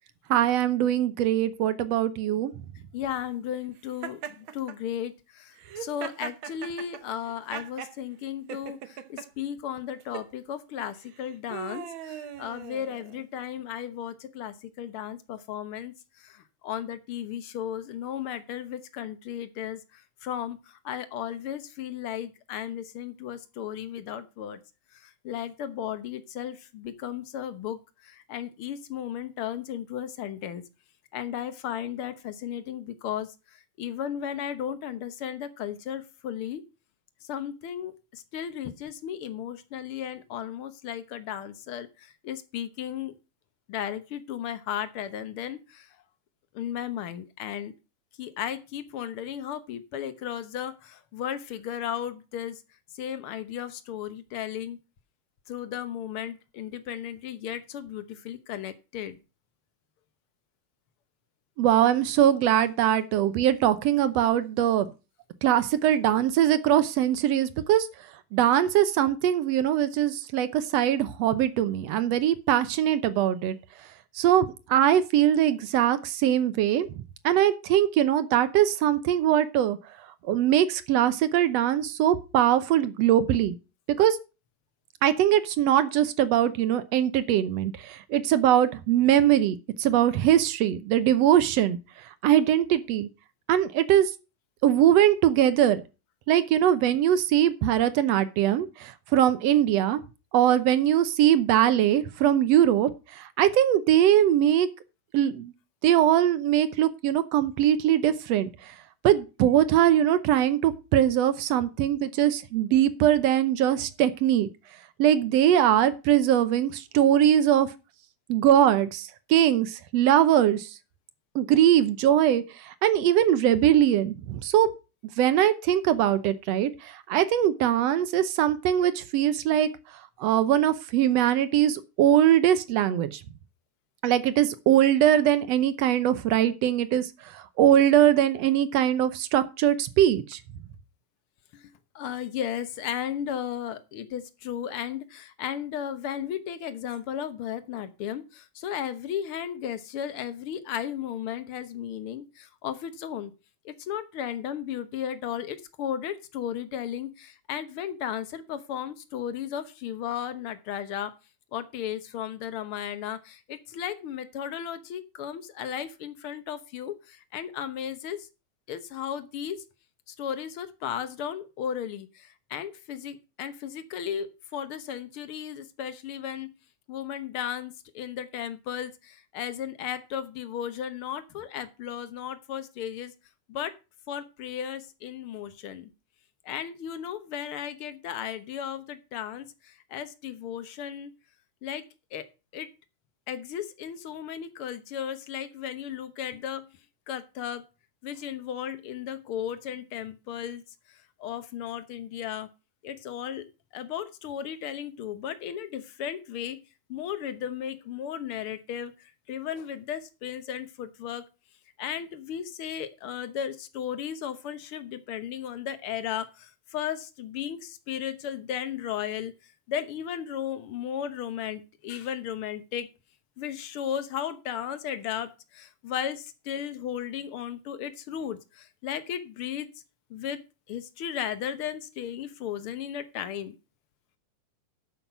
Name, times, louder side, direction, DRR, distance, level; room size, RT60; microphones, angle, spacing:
voice 1, 0.3-2.5 61.6-64.9 65.4-67.9 68.3-73.5 74.2-76.9 77.2-79.8 80.3-83.5 84.0-84.2 85.0-91.8 92.2-93.1 93.5-94.1 94.6-95.8 96.3-100.0 100.3-102.9 103.2-104.7 105.1-105.5 105.8-108.5 109.0-114.5 115.0-117.7 118.3-120.7 121.3-124.7 125.2-129.7 130.2-133.2 134.0-137.1 137.3-140.4, right 11 dB, 70° right, 13 dB, 1.7 m, -22 dB
voice 2, 2.9-24.6 24.9-30.6 31.1-36.6 37.2-43.1 43.7-46.0 46.5-47.7 48.2-52.6 52.9-54.8 55.5-59.2 141.5-153.3 153.6-161.1 161.5-168.3 168.7-169.6 170.1-176.5 176.9-183.1 183.5-183.7 184.1-185.9 186.4-191.1 191.6-191.8 192.1-192.3 192.5-192.7 193.3-196.7 197.1-197.7 198.0-200.6 200.9-202.5 202.8-206.6 206.9-211.3 211.8-222.9 223.4-229.7 230.1-230.4 230.7-233.6, left 9 dB, 65° left, 11 dB, 1.4 m, -35 dB
Laughter, 4.0-4.8 5.6-7.9 8.5-9.3 10.0-10.3 11.0-13.2, right 9 dB, 85° right, 1.1 m, -39 dB
12.5 x 5.8 x 5.8 m, 0.30 s
omnidirectional pair, 3.6 m